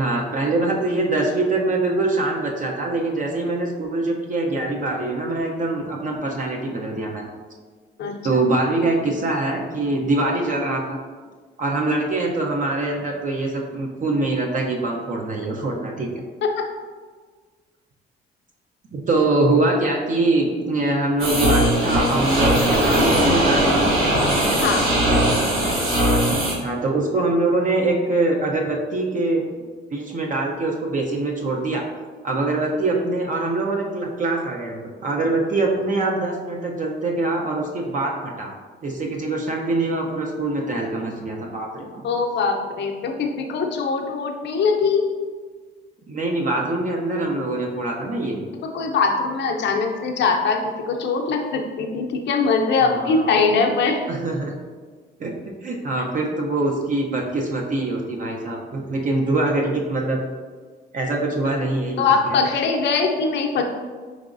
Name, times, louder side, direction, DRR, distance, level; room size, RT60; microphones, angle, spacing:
voice 1, 0.0-7.2 8.2-11.0 11.6-16.1 18.9-24.1 26.6-29.4 29.9-31.8 32.2-38.5 38.8-42.1 46.1-48.4 52.8-53.3 54.1-54.5 55.2-55.4 55.6-60.2 60.9-62.4, right 2 dB, 40° right, 0 dB, 0.5 m, -23 dB
sound 1, 21.2-26.5, right 1 dB, 85° right, 1.4 m, -19 dB
voice 2, 42.0-45.0 48.6-54.0 62.0-63.6, left 4 dB, 65° left, 2 dB, 0.6 m, -21 dB
4.8 x 3.0 x 2.5 m, 1.5 s
cardioid pair, 90°, 20 cm